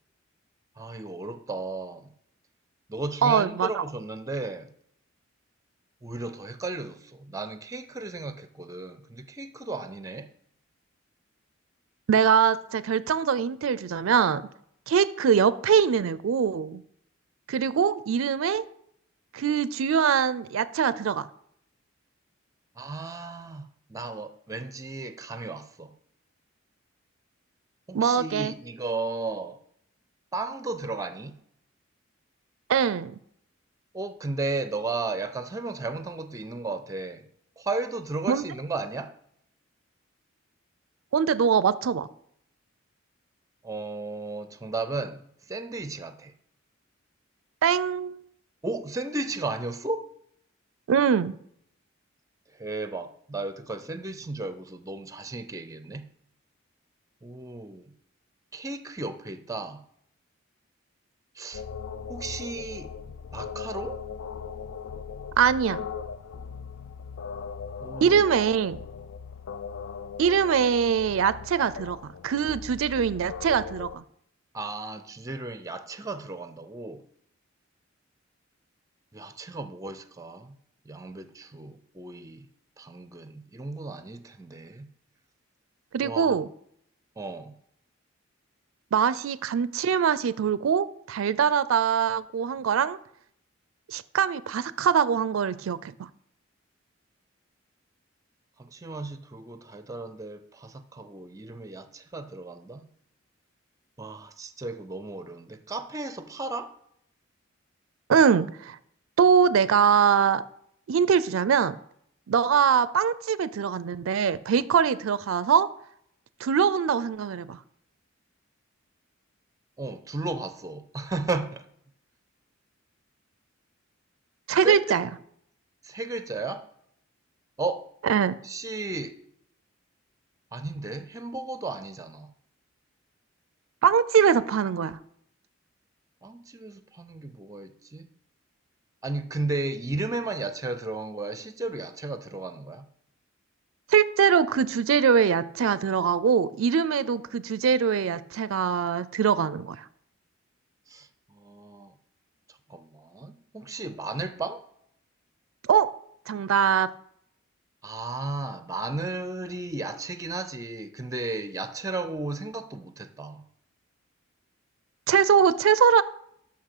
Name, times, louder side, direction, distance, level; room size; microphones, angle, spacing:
voice 1, 0.8-2.1 2.9-4.7 6.0-10.3 22.8-23.6 23.9-25.9 27.9-29.6 30.3-31.4 33.9-37.2 37.6-39.1 43.6-46.3 48.6-50.1 52.5-56.1 57.2-57.9 58.5-59.8 61.4-61.6 62.1-62.9 63.3-64.0 67.8-68.2 74.5-77.0 79.1-80.6 80.9-82.5 82.8-84.9 86.0-86.4 87.2-87.5 98.6-102.9 104.0-106.8 119.8-121.6 124.6-124.8 125.8-126.7 127.6-127.9 128.4-129.2 130.5-132.3 136.2-138.1 139.0-142.9 150.9-151.9 152.7-154.6 157.8-163.4, right 3 dB, 15° right, 0.5 m, -34 dB
voice 2, 3.2-3.8 12.1-14.4 14.9-16.8 17.5-18.6 19.3-21.3 27.9-28.5 32.7-33.1 38.3-38.4 41.1-42.1 47.6-48.2 50.9-51.3 65.4-65.8 68.0-68.8 70.2-72.0 72.2-74.0 85.9-86.5 88.9-93.0 93.9-95.9 108.1-108.8 109.2-110.4 110.9-111.8 112.3-115.7 116.4-117.6 124.5-125.1 128.0-128.4 133.8-135.0 143.9-149.8 155.7-155.9 156.3-156.9 165.1-166.0, right 7 dB, 85° right, 0.4 m, -22 dB
sound 1, 61.5-74.0, left 6 dB, 70° left, 0.4 m, -39 dB
5.9 x 5.9 x 6.6 m
head